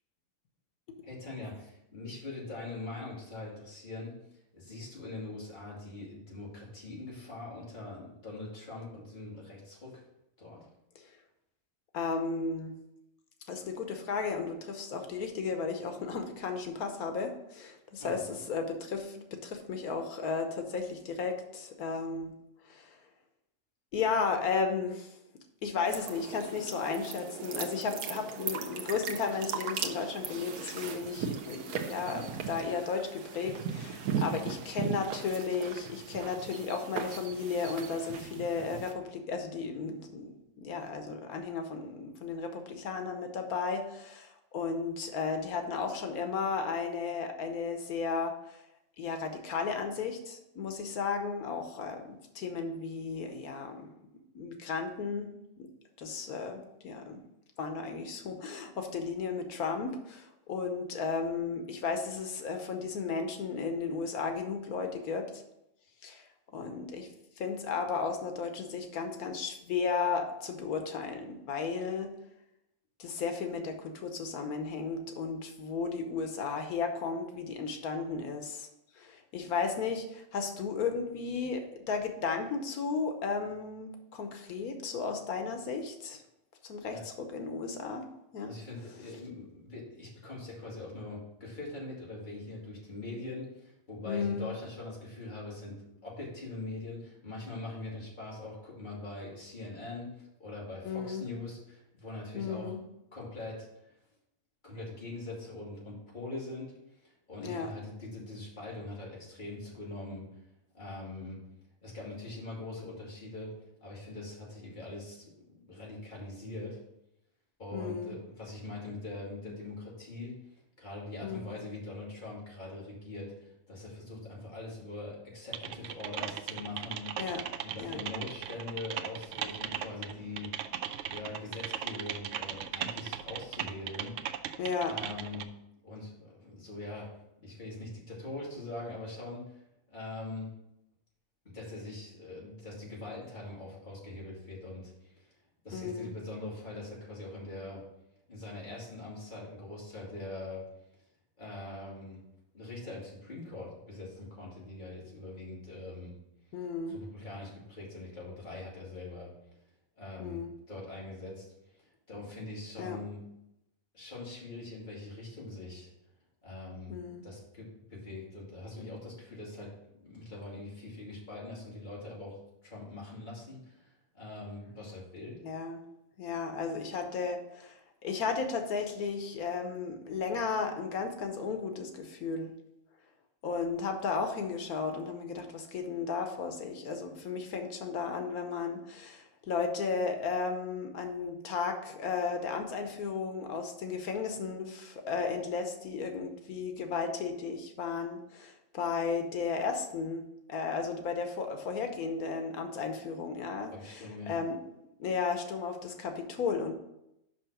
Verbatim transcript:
Hey Tanja, mich würde deine Meinung total interessieren. Siehst du in den U S A die Demokratie in Gefahr unter Donald Trump und dem Rechtsruck dort? Ähm, Das ist eine gute Frage und du triffst auch die richtige, weil ich auch einen amerikanischen Pass habe. Das heißt, Oh, es äh, betrifft, betrifft mich auch äh, tatsächlich direkt. Ähm, ja, ähm, ich weiß es nicht, ich kann es nicht so einschätzen. Also ich habe hab hab den größten Teil meines Lebens in Deutschland gelebt, deswegen bin ich ja, da eher deutsch geprägt. Aber ich kenne natürlich, ich kenne natürlich auch meine Familie und da sind viele äh, Republik, also die ja, also Anhänger von, von den Republikanern mit dabei. Und äh, die hatten auch schon immer eine, eine sehr ja, radikale Ansicht, muss ich sagen. Auch äh, Themen wie ja, Migranten, das äh, ja, waren da eigentlich so auf der Linie mit Trump. Und ähm, ich weiß, dass es äh, von diesen Menschen in den U S A genug Leute gibt. Und ich finde es aber aus einer deutschen Sicht ganz, ganz schwer zu beurteilen, weil das sehr viel mit der Kultur zusammenhängt und wo die U S A herkommt, wie die entstanden ist. Ich weiß nicht, hast du irgendwie da Gedanken zu, ähm, konkret, so aus deiner Sicht zum ja. Rechtsruck in den U S A? Ja. Also ich finde, ich, ich bekomme es ja quasi auch nur gefiltert mit oder wir hier durch die Medien, wobei ich in Hm. Deutschland schon das Gefühl habe, es sind objektive Medien. Manchmal machen mir den Spaß auch, guck mal bei C N N oder bei Fox Hm. News, wo natürlich auch Hm. komplett komplett Gegensätze und, und Pole sind. Und ich finde Ja. halt, diese, diese Spaltung hat halt extrem zugenommen. Ähm, Es gab natürlich immer große Unterschiede, aber ich finde, es hat sich irgendwie alles radikalisiert. Und äh, Hm. was ich meinte mit der, mit der Demokratie, gerade die Art und Hm. Weise, wie Donald Trump gerade regiert, dass er versucht, einfach alles über Executive Orders zu machen Ja. und Ja. dafür Notstände auszurufen und quasi die ja, Gesetzgebung äh, eigentlich auszuhebeln. Ja. Ähm, und äh, so, ja, ich will jetzt nicht diktatorisch zu sagen, aber schon, ähm, dass er sich, äh, dass die Gewaltenteilung auf, ausgehebelt wird. Und das ist jetzt der Hm. besondere Fall, dass er quasi auch in der, in seiner ersten Amtszeit einen Großteil der ähm, Richter im Supreme Court besetzen konnte, die ja jetzt überwiegend ähm, Hm. republikanisch geprägt sind. Ich glaube, drei hat er selber ähm, Hm. dort eingesetzt. Darum finde ich es Ja. schon, schon schwierig, in welche Richtung sich ähm, Hm. das ge- bewegt. Und hast du nicht auch das Gefühl, dass es halt mittlerweile irgendwie viel, viel gespalten ist und die Leute aber auch Trump machen lassen, ähm, was er will? Ja, ja, also ich hatte, ich hatte tatsächlich ähm, länger ein ganz, ganz ungutes Gefühl und habe da auch hingeschaut und habe mir gedacht, was geht denn da vor sich? Also für mich fängt es schon da an, wenn man Leute ähm, am Tag äh, der Amtseinführung aus den Gefängnissen f- äh, entlässt, die irgendwie gewalttätig waren bei der ersten, äh, also bei der vor, vorhergehenden Amtseinführung, ja. Beim Sturm, ja. Ähm, ja, Sturm auf das Kapitol. Und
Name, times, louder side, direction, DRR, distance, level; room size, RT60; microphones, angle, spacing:
voice 1, 1.0-4.2 4.5-10.0 10.4-10.7 18.0-18.3 86.9-87.1 88.4-102.7 103.1-103.9 104.6-106.7 107.0-110.4 110.7-111.5 111.8-113.5 113.8-116.8 117.6-120.4 120.8-127.1 127.6-130.5 131.1-134.2 134.9-135.5 135.8-137.1 137.4-139.6 139.9-140.5 141.4-145.3 145.6-147.8 148.3-150.6 151.4-152.2 152.5-156.2 156.9-159.3 160.0-161.5 161.8-163.2 163.9-165.9 166.4-169.7 170.0-172.3 172.6-175.4 203.7-204.4, left 2 dB, 30° left, -5 dB, 2.5 m, -42 dB
voice 2, 11.9-12.8 13.5-22.3 22.7-22.9 23.9-25.2 25.6-48.6 49.0-53.9 54.3-55.3 55.6-55.7 56.0-57.2 57.6-65.4 66.0-66.2 66.5-67.1 67.4-72.1 73.0-78.7 79.0-86.2 86.6-88.1 88.3-88.5 94.1-94.5 100.8-101.2 102.3-102.8 107.4-107.7 117.7-118.2 121.2-121.5 127.2-127.4 127.8-128.0 134.6-135.0 145.7-146.1 156.5-157.0 160.2-160.5 162.8-163.0 166.9-167.2 175.4-175.8 176.2-182.5 183.4-200.2 200.5-204.6 205.0-206.7, left 5 dB, 85° left, 6 dB, 1.4 m, -34 dB
sound 1, 25.8-38.9, right 6 dB, 85° right, 1.3 m, -38 dB
Typing, 125.5-135.4, right 9 dB, 70° right, 0.8 m, -38 dB
5.8 x 5.7 x 6.0 m, 0.85 s
omnidirectional pair, 1.5 m